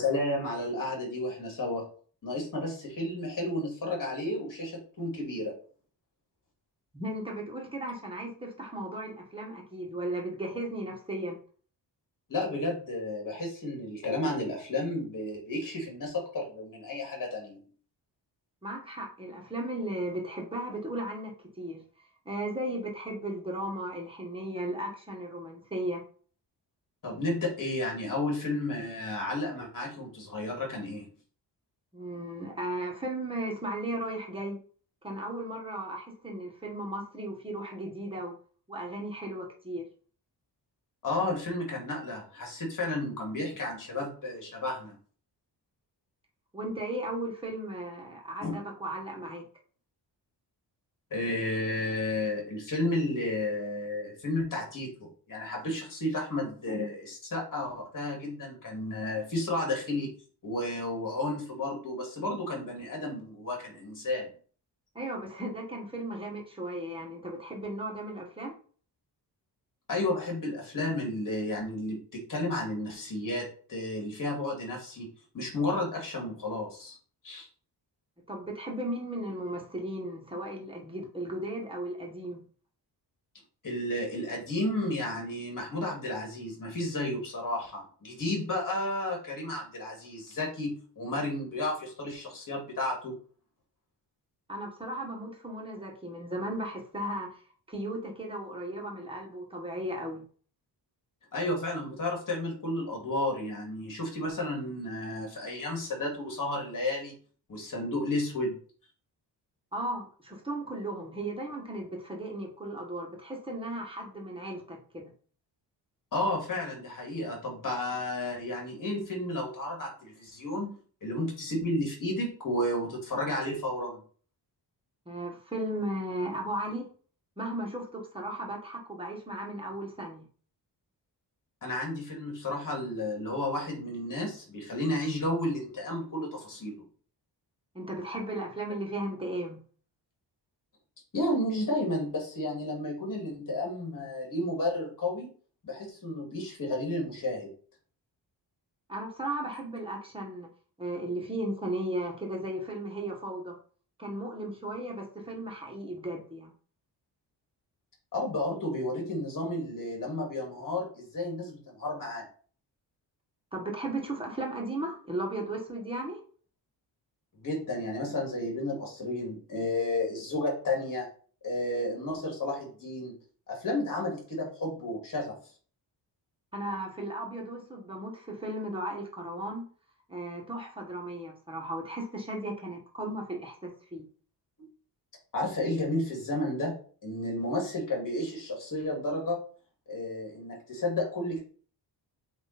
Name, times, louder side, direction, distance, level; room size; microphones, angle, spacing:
voice 1, 0.0-1.8 2.2-5.5 12.3-17.6 27.0-31.1 41.0-44.9 48.4-48.6 51.1-60.1 60.4-64.3 69.9-75.1 75.3-77.0 77.2-77.5 83.6-93.1 101.3-107.1 107.5-108.6 116.1-120.7 121.0-124.0 131.6-136.8 141.1-145.3 145.6-147.5 158.1-162.3 167.4-171.1 171.4-173.1 173.5-175.3 185.3-186.7 187.0-189.4 189.9-191.4, left 1 dB, 50° left, 2.6 m, -32 dB
voice 2, 6.9-11.4 18.6-21.8 22.2-26.0 31.9-34.6 35.0-38.3 38.7-39.9 46.5-49.4 64.9-68.5 78.3-82.4 94.5-97.3 97.7-100.2 109.7-115.1 125.0-126.8 127.4-130.3 137.7-139.6 148.9-150.5 150.8-153.6 154.0-156.5 163.5-166.2 176.5-179.6 180.1-184.0, right 1 dB, 10° right, 1.7 m, -36 dB
8.0 x 3.1 x 4.3 m
wide cardioid pair, 140°, 42 cm